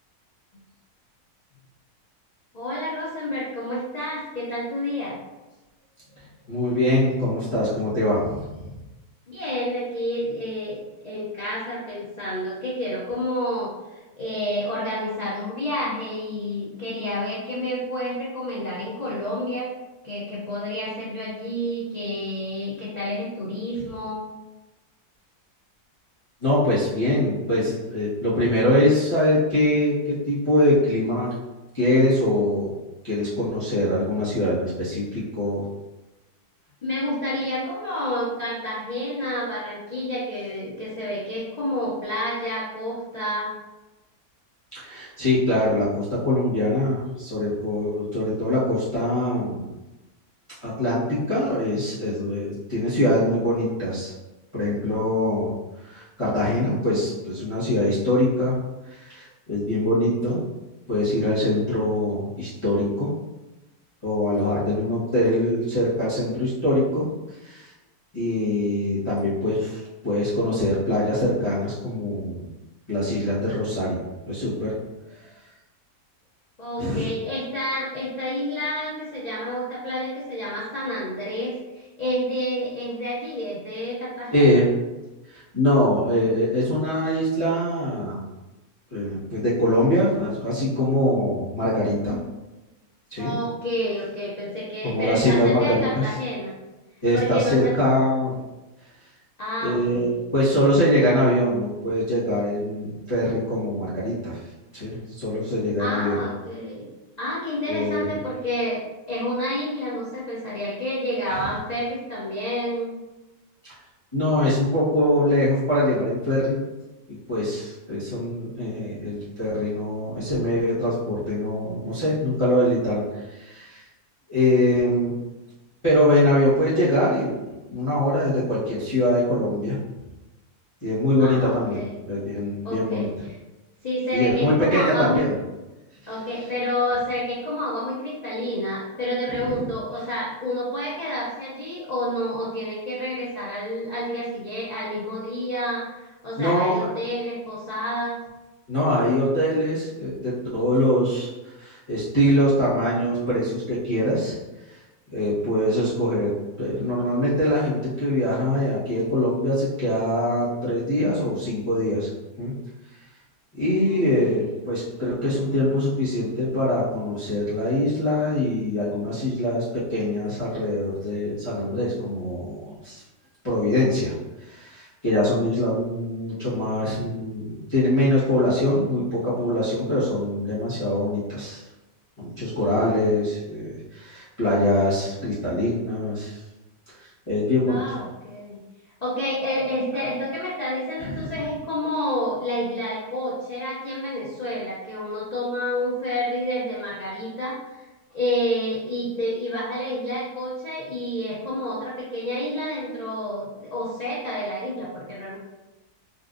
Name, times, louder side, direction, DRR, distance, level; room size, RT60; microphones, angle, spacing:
voice 1, 2.5-5.2 9.3-13.7 14.2-19.7 20.0-24.3 36.8-43.5 76.6-84.6 93.2-96.5 97.1-97.7 99.4-100.2 105.8-106.9 107.2-113.0 131.2-132.0 132.6-133.1 133.8-135.2 136.1-148.2 163.9-164.5 182.6-183.1 187.7-188.6 189.0-197.6 198.1-205.4, left 1 dB, 85° left, -6 dB, 0.3 m, -29 dB
voice 2, 6.5-8.7 26.4-31.3 31.7-32.7 33.0-35.7 44.7-49.7 50.6-54.1 54.5-55.5 55.8-58.6 58.9-60.4 60.9-63.1 64.0-67.0 67.4-67.7 68.1-72.5 72.9-74.7 76.8-77.1 84.3-84.6 85.3-88.2 88.9-92.2 93.1-93.3 94.8-96.1 97.0-98.4 99.6-104.4 104.7-106.2 107.7-108.1 111.3-111.4 113.6-113.7 114.1-116.6 117.3-123.8 124.3-125.1 125.8-129.8 130.8-131.8 132.0-133.1 134.1-135.3 136.0-136.1 139.3-139.7 146.4-146.9 148.7-151.3 151.6-154.4 154.7-154.8 155.1-156.3 156.6-162.1 162.4-162.5 163.5-169.6 169.9-173.0 173.4-174.1 174.4-181.6 182.2-186.4 187.0-187.8 191.0-191.4, left 1 dB, 25° left, -12 dB, 0.9 m, -23 dB
3.9 x 2.5 x 2.4 m, 1.0 s
omnidirectional pair, 1.6 m